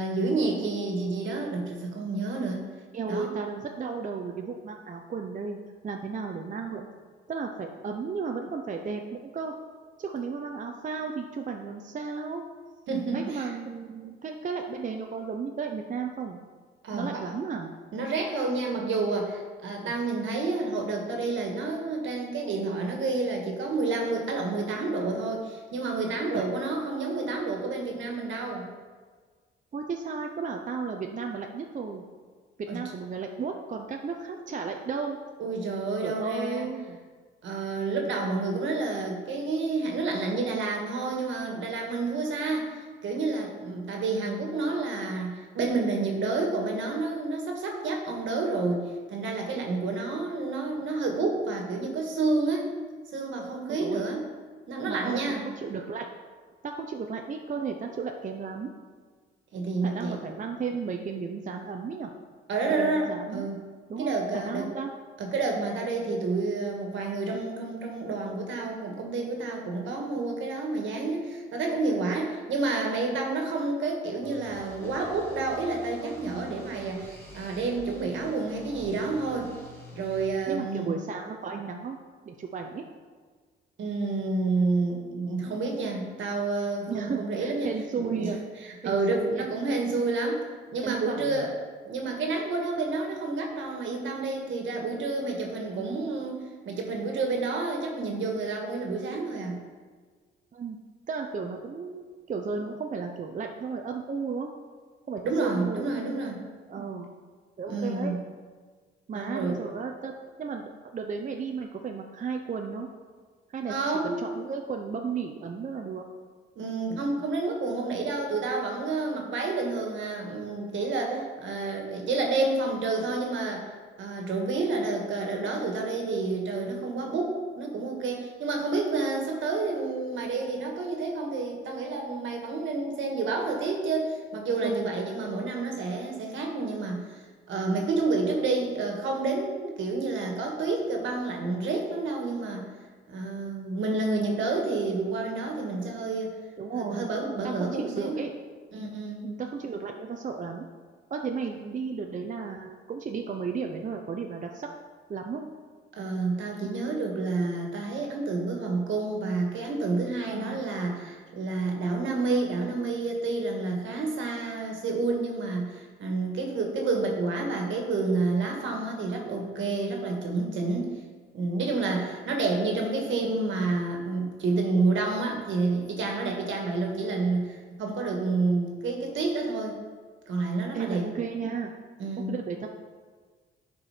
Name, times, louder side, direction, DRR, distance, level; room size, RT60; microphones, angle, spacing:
voice 1, 0.0-2.6 3.1-3.3 12.9-13.5 16.8-17.3 17.9-28.7 32.7-32.8 35.4-36.7 37.4-52.7 53.1-54.2 54.7-55.5 59.5-60.3 62.5-63.5 64.0-64.7 65.2-79.5 79.9-80.9 83.8-88.3 88.8-90.4 90.7-91.5 91.8-96.4 96.6-99.6 105.2-106.4 107.7-108.2 109.1-109.6 113.7-114.2 116.5-121.2 121.4-123.7 124.0-137.2 137.5-142.6 143.1-146.3 146.7-148.2 148.7-149.3 155.9-170.9 171.3-179.8 180.3-181.0 182.0-182.3, right 3 dB, 75° right, 2 dB, 1.7 m, -29 dB
voice 2, 2.9-5.6 5.8-6.9 7.3-9.5 10.0-12.4 13.1-16.4 16.9-17.7 19.8-19.9 26.3-26.5 29.7-32.0 32.6-35.2 36.0-37.0 49.5-49.7 53.7-54.0 54.9-56.1 56.6-58.7 59.8-62.1 62.6-63.5 63.9-64.9 80.5-82.0 82.3-82.8 86.9-88.4 88.8-89.5 90.8-91.4 100.5-100.8 101.1-104.5 105.1-105.9 106.7-107.1 107.6-108.2 109.1-110.1 110.4-112.9 113.5-113.8 114.0-116.0 121.1-121.3 134.6-135.0 146.6-147.1 147.4-148.3 149.2-150.7 151.1-154.7 155.1-155.5 160.3-160.7 180.7-181.7 182.3-182.7, right 5 dB, 40° right, 3 dB, 0.7 m, -34 dB
sound 1, 74.2-80.3, equal, 10° left, 2.5 m, -48 dB
11.0 x 4.7 x 5.0 m, 1.5 s
cardioid pair, 90°, 20 cm